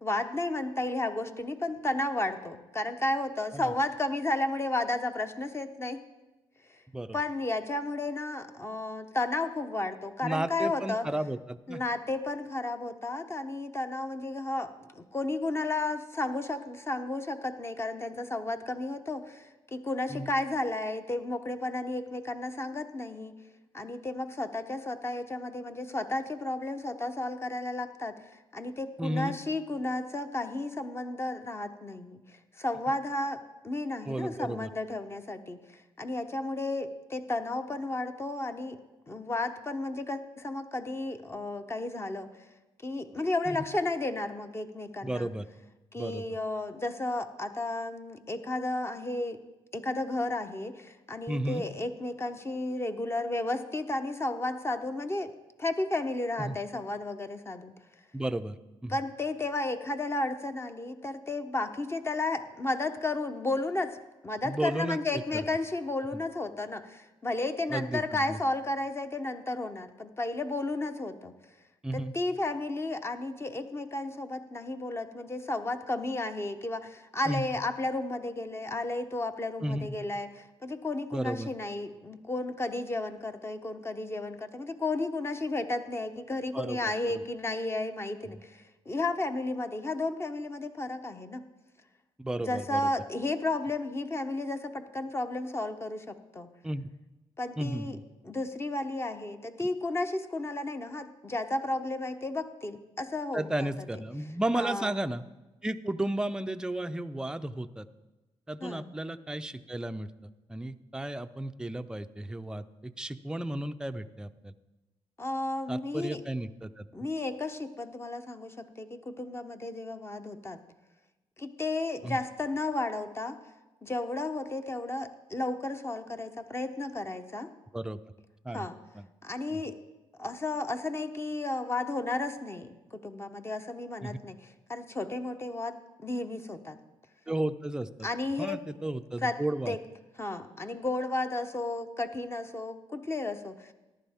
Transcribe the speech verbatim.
वाद नाही म्हणता येईल ह्या गोष्टींनी, पण तणाव वाढतो. कारण काय होतं, हां. संवाद कमी झाल्यामुळे वादाचा प्रश्नच येत नाही. बरोबर. पण याच्यामुळे ना अ, तणाव खूप वाढतो. कारण काय नाते पण होतं, खराब होतात ना. नाते पण खराब होतात आणि तणाव म्हणजे हां, कोणी कुणाला सांगू शक सांगू शकत नाही कारण त्यांचा संवाद कमी होतो, की कुणाशी हं. काय झालंय ते मोकळेपणाने एकमेकांना सांगत नाही आणि ते मग स्वतःच्या स्वतः याच्यामध्ये म्हणजे स्वतःचे प्रॉब्लेम स्वतः सॉल्व्ह करायला लागतात आणि ते हं, हं. कुणाशी कुणाचा काही संबंध राहत नाही. संवाद हा मेन आहे हो, ना बरोबर. संबंध ठेवण्यासाठी. आणि याच्यामुळे ते तणाव पण वाढतो आणि वाद पण म्हणजे कसं मग कधी अ, काही झालं, की म्हणजे एवढं हं, हं. लक्ष नाही देणार मग एकमेकांना, बरोबर, की बरोबर. अ, जसं आता अं, एखादं आहे एखादं घर आहे आणि हं, ते हं. एकमेकांशी रेग्युलर व्यवस्थित आणि संवाद साधून म्हणजे हॅपी फॅमिली हं, हं. राहत आहे संवाद वगैरे साधून. बरोबर. हं. पण ते तेव्हा एखाद्याला अडचण आली, तर ते बाकीचे त्याला मदत करून, बोलूनच मदत करणं बोलूनच म्हणजे हे करतात. एकमेकांशी हं. बोलूनच होतं ना. भलेही ते नंतर अगदीच, काय अगदीच. सॉल्व्ह करायचंय ते नंतर होणार, पण पहिले बोलूनच होतं. हं, तर हं. ती फॅमिली आणि जे एकमेकांसोबत नाही बोलत म्हणजे संवाद कमी आहे किंवा हं, आलंय, हं. आपल्या रूममध्ये गेलंय, आलंय, तो आपल्या हं, रूममध्ये हं. गेलाय. म्हणजे कोणी बरोबर. कुणाशी नाही. कोण कधी जेवण करतोय, कोण कधी जेवण करतोय. म्हणजे कोणी कुणाशी भेटत नाही, की घरी कोणी बरोबर, आहे बरोबर. की नाही आहे माहिती हं. नाही. ह्या फॅमिलीमध्ये, ह्या दोन फॅमिलीमध्ये फरक आहे ना. बरोबर, बरोबर. जसं हे प्रॉब्लेम ही फॅमिली जसं पटकन प्रॉब्लेम सॉल्व्ह करू शकतं. हं, हं. पण हं, ती हं, हं. दुसरी वाली आहे, तर ती कुणाशीच कुणाला नाही ना हां, ज्याचा प्रॉब्लेम आहे ते बघतील, असं तर होऊन त्यानेच जातं ते. करा. मग मला हां. सांगा ना, की कुटुंबामध्ये जेव्हा हे वाद होतात, त्यातून हां. आपल्याला काय शिकायला मिळतं? आणि काय आपण केलं पाहिजे हे वाद एक शिकवण म्हणून काय भेटते आपल्याला? अ, मी तात्पर्य काय निघतं त्यातून? मी एकच शिकवण तुम्हाला सांगू शकते, की कुटुंबामध्ये जेव्हा वाद होतात, की ते हं. जास्त न वाढवता जेवढं होते तेवढं लवकर सॉल्व्ह करायचा प्रयत्न करायचा. बरोबर. छान, हां. छान. हं, हं. आणि असं असं नाही की अ, वाद होणारच नाही कुटुंबामध्ये असं मी हं, हं. म्हणत नाही. कारण छोटे-मोठे वाद नेहमीच होतात. ते होतच असतात. आणि हे हां, ते तर होतच. गोड वाद. प्रत्येक हां. आणि गोड वाद असो, कठीण असो, कुठलेही असो.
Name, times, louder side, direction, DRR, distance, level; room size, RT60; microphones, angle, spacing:
voice 1, 0.0-6.0 7.1-11.1 11.7-23.3 23.7-28.2 28.5-32.2 32.6-35.6 36.0-38.8 39.1-42.3 42.8-45.3 45.9-49.4 49.7-55.3 55.6-57.7 58.9-64.0 64.2-71.3 71.9-91.4 92.5-96.5 97.4-98.0 98.2-103.7 104.5-104.9 108.6-108.9 115.2-116.2 116.9-120.6 121.4-123.4 123.8-127.5 128.5-128.8 129.2-129.7 130.2-134.4 134.7-136.8 138.0-138.6 139.2-139.4 139.7-139.8 140.2-143.7, left 2 dB, 25° left, 8 dB, 0.9 m, -33 dB
voice 2, 10.2-11.8 20.1-20.3 29.0-29.3 34.1-34.7 43.5-43.6 45.0-45.5 46.0-46.2 51.3-51.7 56.4-56.6 58.1-58.6 58.8-59.0 64.4-65.2 67.7-68.4 71.8-72.1 77.3-77.5 79.6-80.0 81.1-81.5 86.5-86.9 88.2-88.4 92.2-92.9 96.6-96.9 97.6-98.0 103.3-105.2 105.6-107.9 108.5-110.1 110.5-114.5 115.7-117.1 122.0-122.2 127.7-128.0 128.4-128.7 128.9-129.1 134.0-134.2 137.3-137.9 138.4-139.8, right 1 dB, 10° right, 9 dB, 0.5 m, -33 dB
14.0 x 11.0 x 3.6 m, 1.1 s
cardioid pair, 80°, 10 cm